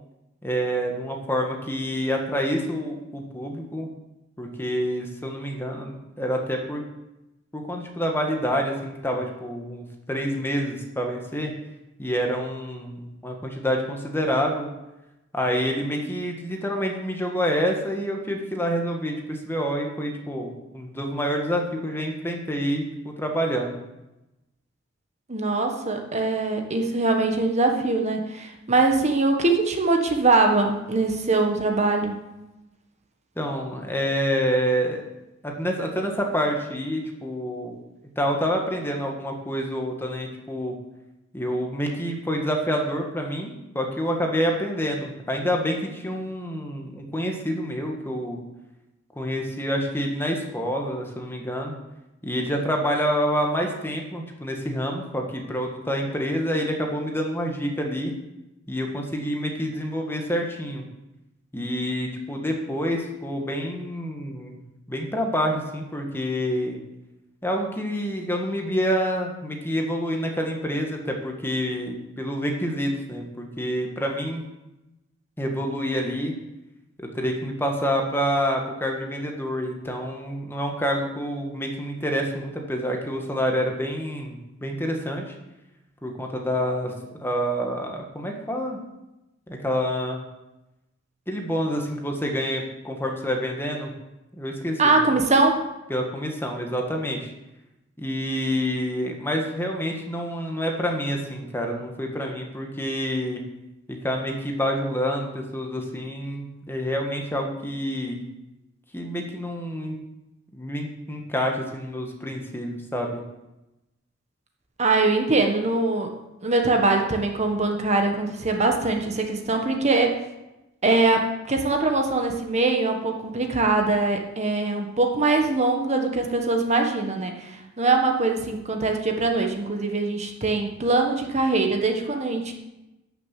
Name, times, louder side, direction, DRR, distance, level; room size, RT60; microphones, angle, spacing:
voice 1, 0.4-3.9 4.4-6.8 7.5-11.5 12.0-14.7 15.3-23.8 33.4-35.0 35.4-37.8 38.1-40.8 41.3-48.4 49.1-51.7 52.2-58.1 58.7-60.9 61.5-64.6 64.9-66.8 67.4-74.4 75.4-76.3 77.0-85.3 86.0-88.8 89.5-90.2 91.3-93.9 94.3-95.1 95.9-97.3 98.0-103.4 103.9-108.2 108.9-110.0 110.5-113.2, equal, 10° left, 2 dB, 1.5 m, -27 dB
voice 2, 25.3-32.2 94.8-95.6 114.8-116.1 116.4-120.2 120.8-132.5, right 3 dB, 35° right, 3 dB, 1.4 m, -22 dB
12.0 x 6.8 x 7.5 m, 0.96 s
head